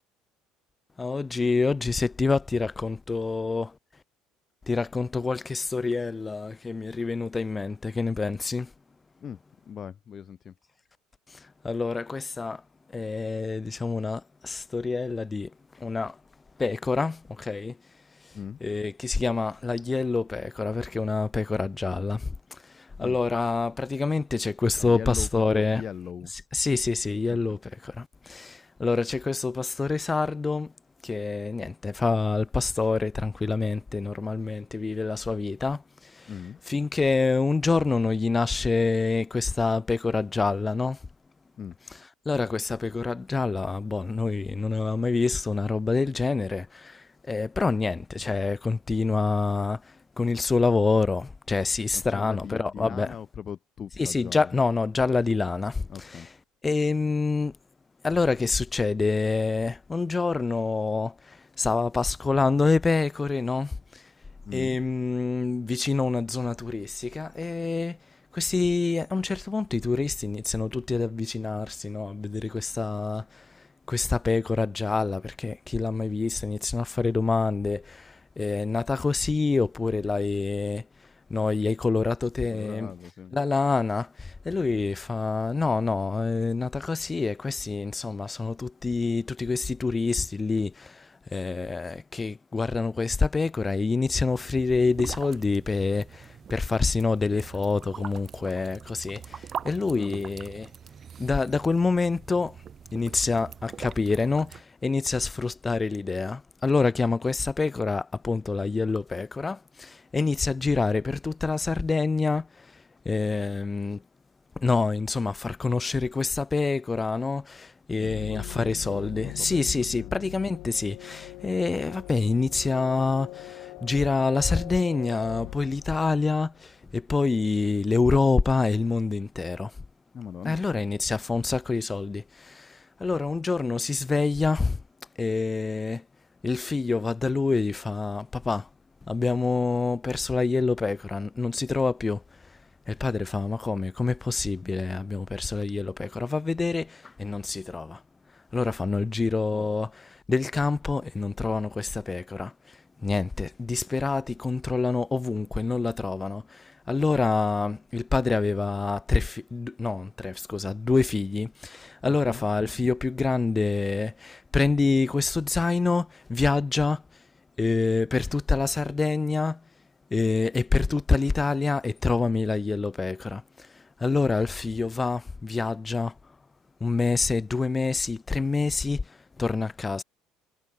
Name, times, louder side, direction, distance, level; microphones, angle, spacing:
voice 1, 1.0-3.8 4.7-8.7 11.3-12.6 12.9-15.5 15.8-16.2 16.6-17.8 18.6-25.8 26.5-30.7 31.0-36.3 36.7-41.0 42.2-53.1 54.0-56.3 56.6-57.6 58.0-64.0 64.5-68.0 68.3-80.9 81.3-82.9 83.3-100.7 101.2-102.6 102.9-114.0 114.6-129.7 130.4-134.8 135.2-136.0 136.4-138.7 139.1-142.2 142.9-148.0 148.5-167.0 167.6-169.6 170.1-176.1 176.8-180.0, left 4 dB, 25° left, 1.1 m, -27 dB
voice 2, 9.7-10.5 18.3-18.6 23.0-23.2 24.8-26.3 27.3-27.6 36.3-36.6 41.6-41.8 51.9-54.5 55.9-56.3 64.4-64.8 82.5-83.4 99.9-100.2 117.9-119.6 120.0-120.1 130.1-130.6 149.5-149.8 162.0-162.5, left 8 dB, 45° left, 5.2 m, -39 dB
Slow Bubbles, 94.3-104.6, right 8 dB, 45° right, 3.6 m, -43 dB
sound 1, 118.0-126.7, left 22 dB, 75° left, 5.4 m, -41 dB
supercardioid pair, 85°, 0 cm